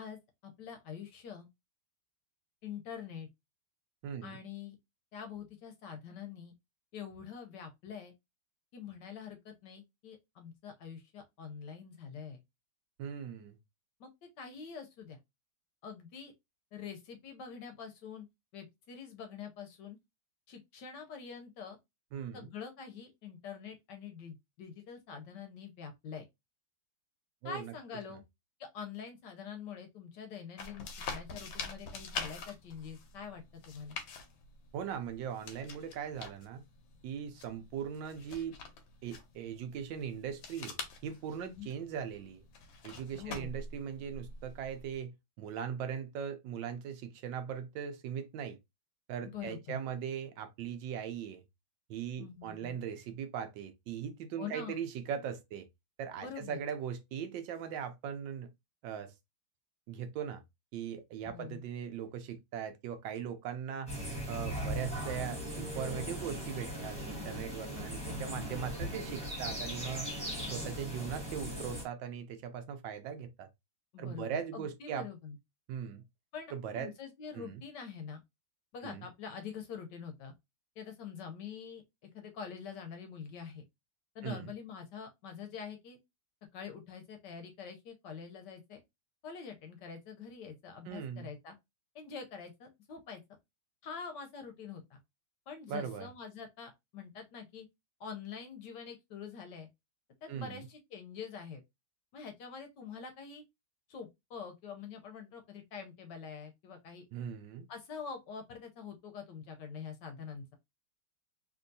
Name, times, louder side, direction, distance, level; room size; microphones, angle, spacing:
voice 1, 0.0-1.5 2.6-3.3 4.2-4.8 5.1-6.5 6.9-8.1 8.7-12.4 14.0-15.2 15.8-16.3 16.7-18.3 18.5-20.0 20.5-21.8 22.3-26.3 27.4-28.2 28.6-34.0 41.4-41.7 43.1-43.5 49.2-49.8 52.2-52.7 54.4-54.8 56.2-56.6 61.2-61.6 68.0-68.4 73.9-75.3 76.3-78.2 78.7-80.3 80.8-81.8 82.1-83.6 84.1-86.0 86.5-88.8 89.2-91.5 91.9-93.2 93.8-95.0 95.5-97.7 98.0-99.7 100.2-101.6 102.1-103.4 103.9-107.0 107.7-110.6, left 6 dB, 70° left, 1.2 m, -45 dB
voice 2, 4.0-4.4 13.0-13.6 22.1-22.5 27.4-27.7 34.7-36.6 37.0-38.6 39.0-42.4 42.8-45.1 45.4-48.6 49.1-51.4 51.9-55.7 56.0-58.5 58.8-59.1 59.9-60.4 60.7-63.9 64.3-70.1 70.5-73.5 74.0-75.1 75.7-76.0 76.5-76.9 77.3-77.6 78.8-79.1 84.2-84.5 90.9-91.3 95.7-96.1 100.3-100.6 107.1-107.7, right 8 dB, 75° right, 1.2 m, -39 dB
sound 1, 30.6-45.0, left 4 dB, 85° left, 1.5 m, -46 dB
sound 2, 63.9-71.8, equal, 5° left, 0.9 m, -39 dB
3.5 x 2.6 x 2.6 m
omnidirectional pair, 2.2 m